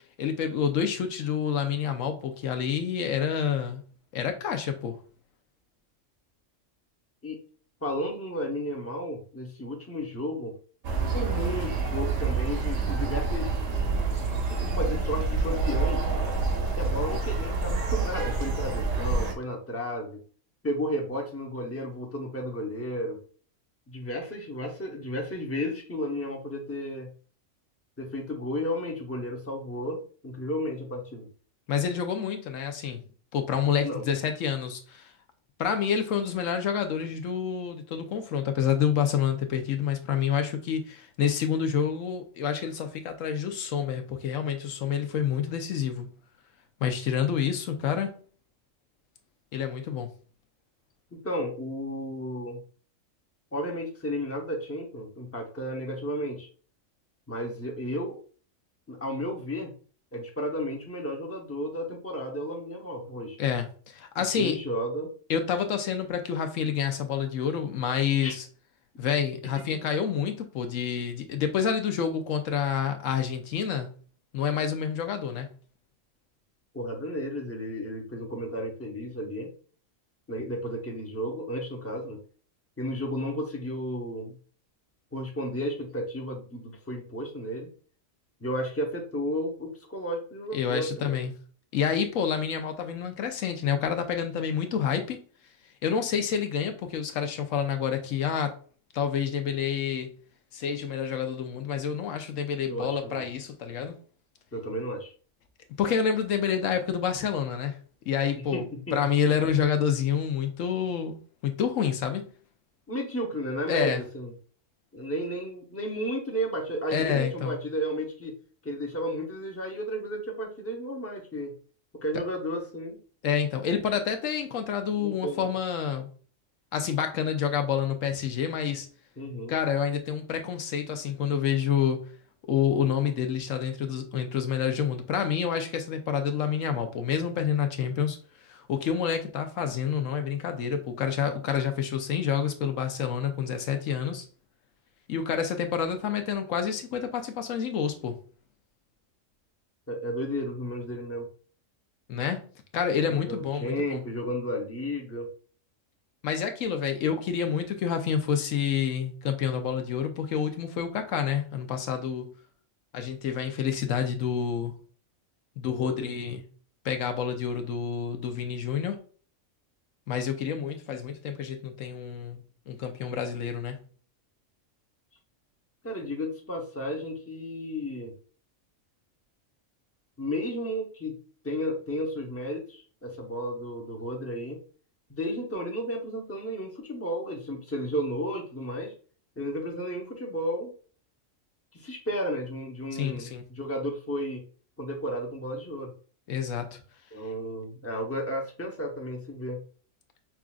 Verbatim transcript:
Ele pegou dois chutes do Lamine Yamal, pô, que ali era, era caixa, pô. E falando no Lamine Yamal, nesse último jogo, alguns gols também de diversas, tipo, fazer sorte de campeões, que a bola não queria ficar nada, foi travessão, foi na trave, pegou rebote no goleiro, voltou no pé do goleiro. Diversas, diversas, diversas vezes que o Lamine Yamal podia ter, ter feito gol e realmente o goleiro salvou incrivelmente a partida. Mas ele jogou muito, né? Assim, pô, pra um moleque de Não, dezessete anos. Pra mim, ele foi um dos melhores jogadores do, de todo o confronto. Apesar do Barcelona ter perdido, mas pra mim, eu acho que nesse segundo jogo, eu acho que ele só fica atrás do Sommer, porque realmente o Sommer ele foi muito decisivo. Mas tirando isso, cara, ele é muito bom. então, o... obviamente que ser eliminado da Champions impacta negativamente, mas eu, eu, ao meu ver, é disparadamente o melhor jogador da temporada é o Lamine Yamal hoje. É. O que ele Assim, joga, eu tava torcendo pra que o Rafinha ele ganhasse a bola de ouro, mas, véi, Rafinha caiu muito, pô. De, de- Depois ali do jogo contra a Argentina, não é mais o mesmo jogador, né? porrada neles, ele, ele fez um comentário infeliz ali, né, depois daquele jogo, antes no caso, né? E no jogo não conseguiu corresponder à expectativa do, do que foi imposto nele. E eu acho que afetou o psicológico do Eu jogador, acho assim. também. E aí, pô, o Lamine Yamal tá vindo numa crescente, né? O cara tá pegando também muito hype. Eu não sei se ele ganha, porque os caras estão falando agora que, ah, talvez Dembélé seja o melhor jogador do mundo, mas eu não acho o Dembélé Eu acho bola que pra não. isso, tá ligado? Eu também não acho. Porque eu lembro do Dembélé da época do Barcelona, né? E aí, pô, pra mim ele era um jogadorzinho muito, muito ruim, sabe? Medíocre, né? Na média, É, assim. Nem, nem, nem muito, nem abaixo. Às vezes é, ele tinha uma então. partida realmente que, que ele deixava muito a desejar, e outras vezes ele tinha partidas normais, que qualquer Tá- jogador, assim, É, então. Ele pode até ter encontrado não uma tem. forma, assim, bacana de jogar bola no P S G, mas, Uhum. cara, eu ainda tenho um preconceito, assim, quando eu vejo o, o nome dele listado entre os, entre os melhores do mundo. Pra mim, eu acho que essa temporada é do Lamine Yamal, pô, mesmo perdendo na Champions, o que o moleque tá fazendo não é brincadeira, pô. O cara já, o cara já fechou cem jogos pelo Barcelona com dezessete anos, e o cara essa temporada tá metendo quase cinquenta participações em gols, pô. É, é doideiro os números dele mesmo. Né? Cara, ele é muito Jogando bom, muito bom. Champions, jogando La Liga. Mas é aquilo, velho. Eu queria muito que o Rafinha fosse campeão da Bola de Ouro, porque o último foi o Kaká, né? Ano passado a gente teve a infelicidade do, do Rodri pegar a Bola de Ouro do, do Vini Júnior. Mas eu queria muito, faz muito tempo que a gente não tem um, um campeão brasileiro, né? Cara, diga-se de passagem que, mesmo que tenha, tenha seus méritos, essa bola do, do Rodri aí, desde então ele não vem apresentando nenhum futebol. Ele sempre se lesionou e tudo mais. Ele não vem apresentando nenhum futebol que se espera, né, de um, de Sim, um sim. jogador que foi condecorado com bola de ouro. Exato. Então, é algo a se pensar também, se ver.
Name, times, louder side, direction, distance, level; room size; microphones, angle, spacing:
voice 1, 0.2-3.8 4.1-5.0 31.7-33.0 33.3-35.1 35.6-46.1 46.8-48.2 49.5-50.2 63.4-64.6 65.3-68.4 69.0-73.9 74.3-75.5 90.5-91.3 91.7-95.2 95.8-98.6 98.9-100.1 100.5-104.0 105.8-107.8 108.1-108.6 108.9-111.2 111.4-112.3 113.7-114.0 116.9-117.6 123.2-126.1 126.7-128.9 129.5-132.0 132.5-138.2 138.4-144.3 145.1-148.2 152.1-152.4 152.7-154.0 156.2-162.3 162.9-164.8 165.6-166.4 166.8-169.0 170.1-173.8 192.9-193.4 196.3-196.8, left 8 dB, 80° left, 1.0 m, -28 dB
voice 2, 7.8-10.5 11.1-13.5 14.5-16.0 16.8-20.2 20.6-23.2 23.9-27.1 28.0-31.3 33.8-34.1 51.1-52.6 53.5-56.5 57.3-58.2 58.9-59.7 60.1-63.4 64.3-65.1 68.2-68.3 69.7-69.8 76.7-79.5 80.3-82.2 82.8-84.3 85.1-87.7 88.4-91.2 102.6-103.2 104.5-105.1 108.4-109.0 112.9-114.3 114.9-118.3 118.6-121.5 121.9-123.0 124.9-125.5 129.2-129.6 149.9-151.3 153.1-155.3 165.7-166.1 175.8-178.1 180.2-181.2 181.4-184.6 185.1-188.9 189.4-190.7 191.7-194.4 194.8-195.9 197.1-199.6, equal, 15° left, 0.7 m, -33 dB
sound 1, 10.8-19.3, right 4 dB, 75° right, 1.2 m, -27 dB
5.8 x 2.4 x 2.3 m
omnidirectional pair, 1.4 m